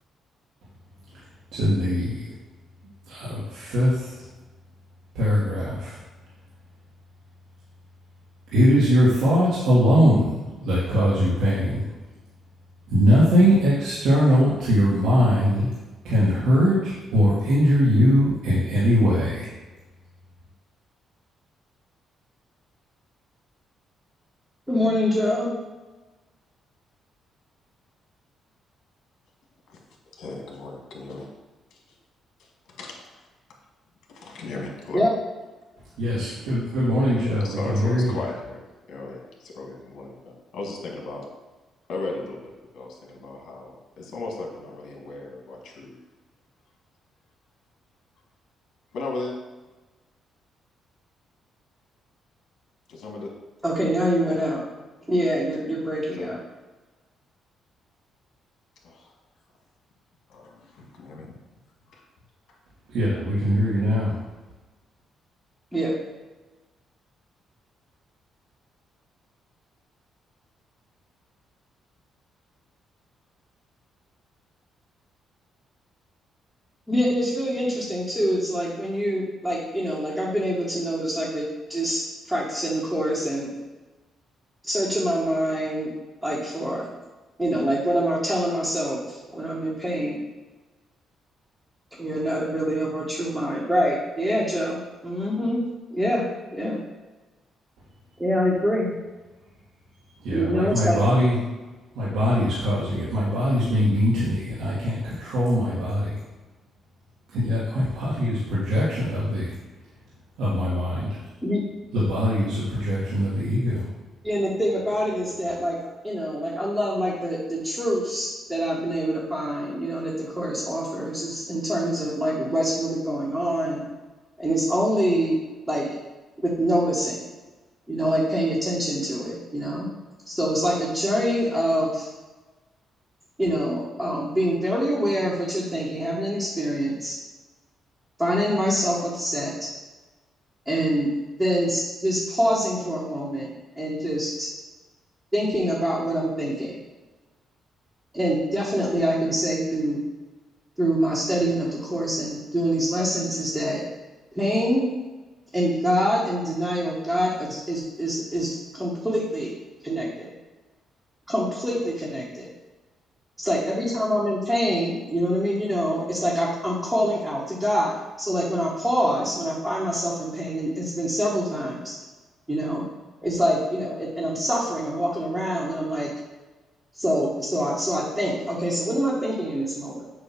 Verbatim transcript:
It's in the uh, fifth paragraph. It is your thoughts alone that cause you pain. Nothing external to your mind can hurt or injure you in any way. Good morning, Joe. Hey, good morning. Can you hear me? Can you hear me? Hello? Yeah. Yes. Good, good morning, Joe. So it's always quiet. Yeah, it's early in the morning. I was just thinking about, I read a little bit. I was thinking about how it's almost like we're not really aware of our truth. But not really. Just some of the. Okay, now you went out. Yeah, you're, you're breaking up. Can you hear me? Yeah, we can hear you now. Yeah. Yeah, it's really interesting too. It's like when you, like, you know, like I've been able to notice, like with just practicing the course and searching my mind, like for, you know, like what am I telling myself when I'm in pain? You're not really of our true mind. Right. Yeah, Joe. Mm-hmm. Yeah, yeah. Yeah, I agree. Yeah, you know, like my like, body, my body's causing it. My body's being mean to me and I can't control my body. And yet my body is a projection of the of my mind. Mm-hmm. The body is a projection of the ego. And the thing about it is that, like, you know, like I love like the, the truths that I've been able to find, you know, that the Course offers is in terms of like what's really going on. And it's only like with noticing, you know, like paying attention to it, you know. So it's like a journey of, you know, um, being very aware of what you're thinking, having an experience, finding myself upset, and then just pausing for a moment and just thinking about what I'm thinking. And definitely I can say through, through my studying of the Course and doing these lessons is that pain and God and denial of God is, is, is, is completely connected. Completely connected. It's like every time I'm in pain, you know what I mean? You know, it's like I'm, I'm calling out to God. So like when I pause, when I find myself in pain, and it's been several times, you know, it's like, you know, and I'm suffering, I'm walking around and I'm like, so, so I, so I think, okay, so what am I thinking in this moment?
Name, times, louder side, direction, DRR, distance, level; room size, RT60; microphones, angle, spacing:
voice 1, 1.5-2.2 3.1-4.2 5.2-6.0 8.5-11.9 12.9-15.7 16.0-19.5 36.0-38.1 62.9-64.2 100.2-101.4 102.0-106.2 107.3-109.5 110.4-111.2 111.9-113.9, equal, 85° right, -9 dB, 1.7 m, -21 dB
voice 2, 24.7-25.5 34.9-35.1 53.6-54.6 55.1-56.4 65.7-66.0 76.9-82.0 82.3-83.5 84.6-85.9 86.2-87.0 87.4-90.2 92.0-95.6 95.9-96.2 96.5-96.8 98.2-98.9 100.3-101.0 111.4-111.6 114.2-115.8 116.0-123.8 124.4-125.4 125.7-125.9 126.4-127.2 127.9-129.9 130.3-132.1 133.4-137.1 138.2-139.7 140.7-141.1 141.4-143.5 143.8-144.5 145.3-146.7 148.1-150.0 150.8-153.8 154.3-154.9 155.5-159.5 159.8-160.3 161.3-162.5 163.4-171.9 172.5-172.8 173.2-176.1 177.0-180.1, equal, 5° right, -7 dB, 1.6 m, -25 dB
voice 3, 30.1-31.3 31.7-31.8 32.4-33.1 34.1-35.0 37.2-41.3 41.9-46.0 48.9-49.3 52.9-53.3 56.1-56.3 58.8-59.1 60.3-61.3 61.9-62.0 62.5-62.6, left 2 dB, 75° left, 0 dB, 1.6 m, -36 dB
7.8 x 2.8 x 6.0 m, 1.2 s
cardioid pair, 90°, 0 cm